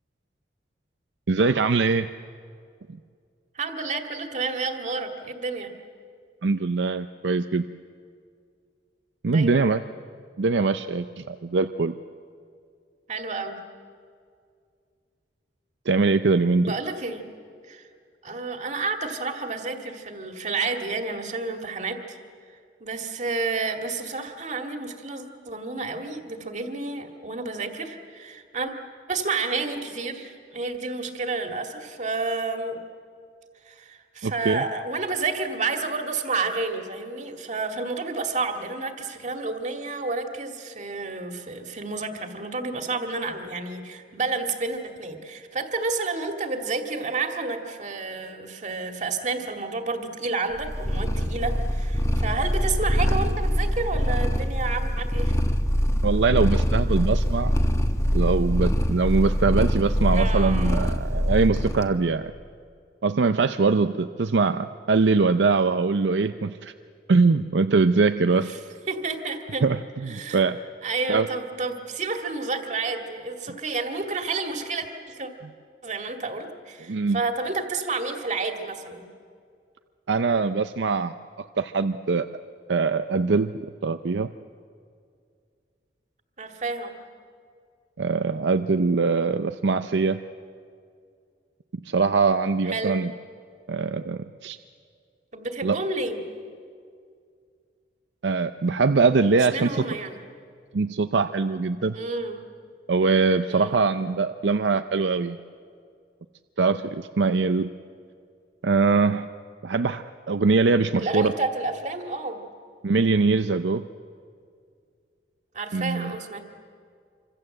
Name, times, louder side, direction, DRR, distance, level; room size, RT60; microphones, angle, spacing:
voice 1, 1.3-2.1 6.4-7.6 9.2-9.8 10.4-11.9 15.9-16.7 34.2-34.6 56.0-57.5 58.1-62.3 63.0-66.7 67.1-68.5 69.6-70.6 71.1-71.3 76.9-77.2 80.1-81.1 81.6-82.3 82.7-84.3 88.0-90.2 91.9-93.1 93.7-94.6 95.6-95.8 98.2-99.8 100.7-102.0 102.9-105.4 106.6-107.7 108.6-109.3 109.6-111.3 112.8-113.9 115.7-116.1, right 4 dB, 85° right, 9 dB, 0.6 m, -22 dB
voice 2, 3.5-5.7 9.3-9.7 13.1-13.6 16.6-17.3 17.6-17.9 18.2-22.2 22.8-28.7 29.1-32.8 33.6-55.4 60.1-60.9 68.3-68.6 68.9-69.6 70.1-70.4 70.8-75.3 75.8-79.0 86.4-86.9 92.6-93.0 95.3-96.2 99.4-100.2 101.9-102.4 103.5-103.8 111.0-112.4 115.5-116.4, right 3 dB, 45° right, 4 dB, 2.2 m, -30 dB
Purr, 50.6-61.9, equal, 20° left, 1.3 m, -23 dB
26.5 x 25.5 x 7.8 m, 2.2 s
head